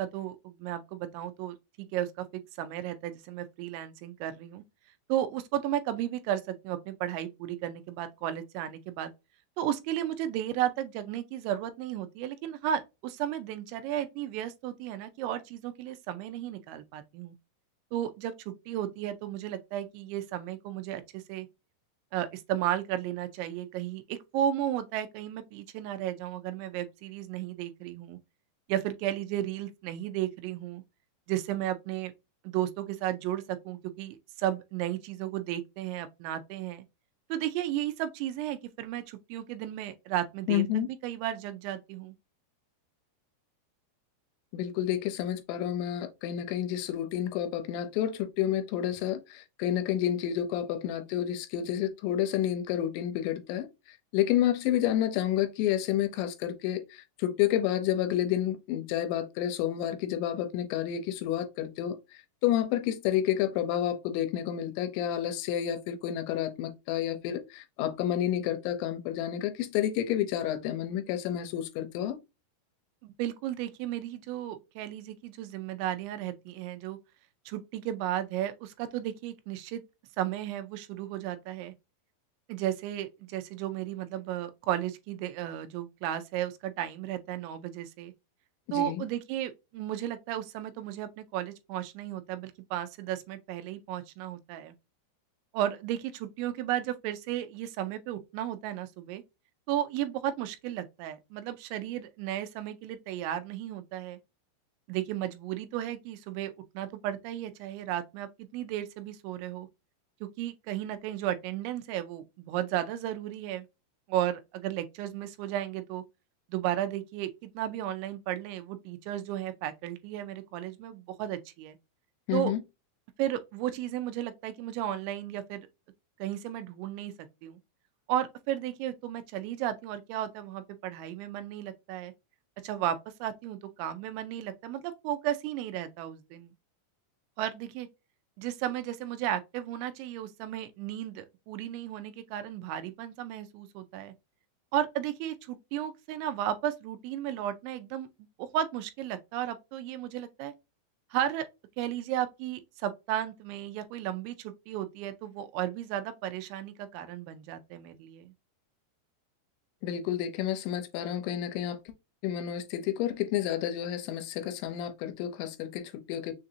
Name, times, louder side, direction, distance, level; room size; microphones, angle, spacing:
voice 1, 0.0-4.6 5.1-9.1 9.6-17.4 17.9-21.5 22.1-28.2 28.7-30.8 31.3-32.1 32.4-36.8 37.3-42.1 73.0-77.0 77.5-79.8 80.2-81.7 82.5-88.1 88.7-94.7 95.5-99.2 99.7-104.2 104.9-109.7 110.2-113.7 114.1-116.0 116.5-121.8 122.3-122.5 123.2-125.7 126.2-127.1 127.4-127.6 128.1-132.1 132.6-136.5 137.4-137.9 138.4-144.1 144.7-148.1 148.4-150.5 151.1-151.5 151.8-158.3, right 12 dB, 90° right, 3.0 m, -34 dB
voice 2, 40.5-40.9 44.5-53.7 54.1-62.0 62.4-72.2 88.7-89.0 122.3-122.6 159.8-161.8 162.2-166.3, left 11 dB, 85° left, 2.9 m, -30 dB
6.8 x 2.5 x 2.7 m
omnidirectional pair, 5.2 m